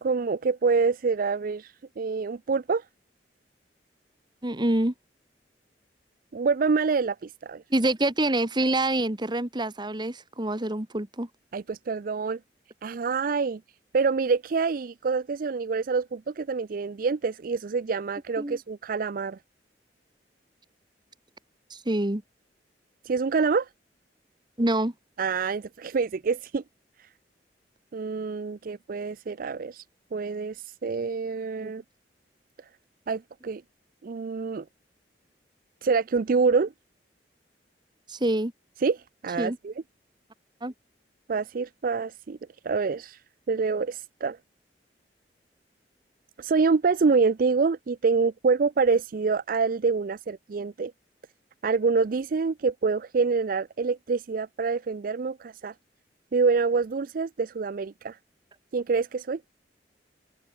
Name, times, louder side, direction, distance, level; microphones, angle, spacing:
voice 1, 0.0-2.8 6.3-7.6 11.5-12.4 12.8-13.6 13.9-19.4 23.0-23.7 25.2-26.6 27.0-27.1 27.9-29.8 30.1-31.8 33.1-33.6 34.0-34.6 35.8-36.7 38.8-39.7 41.3-42.4 42.6-43.2 43.5-44.4 46.4-50.9 51.6-55.7 56.3-58.2 58.7-59.4, right 4 dB, 55° right, 0.4 m, -26 dB
voice 2, 4.4-4.9 7.7-11.3 18.4-18.6 21.7-22.2 24.6-24.9 31.6-31.7 38.1-38.5 39.4-39.6 40.6-40.7, right 1 dB, 25° right, 1.5 m, -26 dB
head